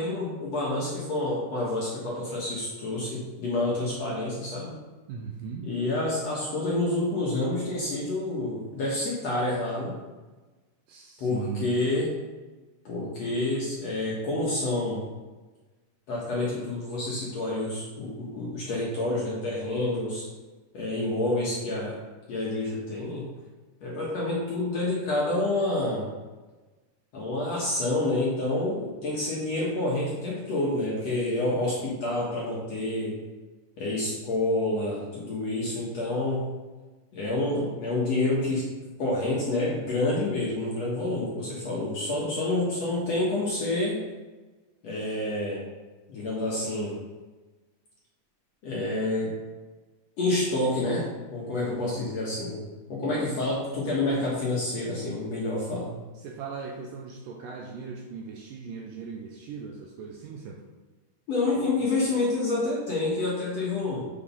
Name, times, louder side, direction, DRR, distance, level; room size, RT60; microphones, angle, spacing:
voice 1, 0.0-4.7 5.6-10.0 11.2-12.1 12.9-15.1 16.1-20.3 20.7-22.0 22.3-23.3 23.8-26.1 27.1-33.2 33.8-36.5 37.1-38.7 39.0-44.0 44.8-45.7 46.1-47.0 48.6-49.3 50.2-55.9 61.3-64.0, left 2 dB, 55° left, -5 dB, 1.9 m, -28 dB
voice 2, 5.1-5.6 10.9-11.7 53.0-53.2 56.2-60.6, right 6 dB, 80° right, 0 dB, 2.1 m, -38 dB
7.0 x 5.0 x 5.5 m, 1.2 s
omnidirectional pair, 4.6 m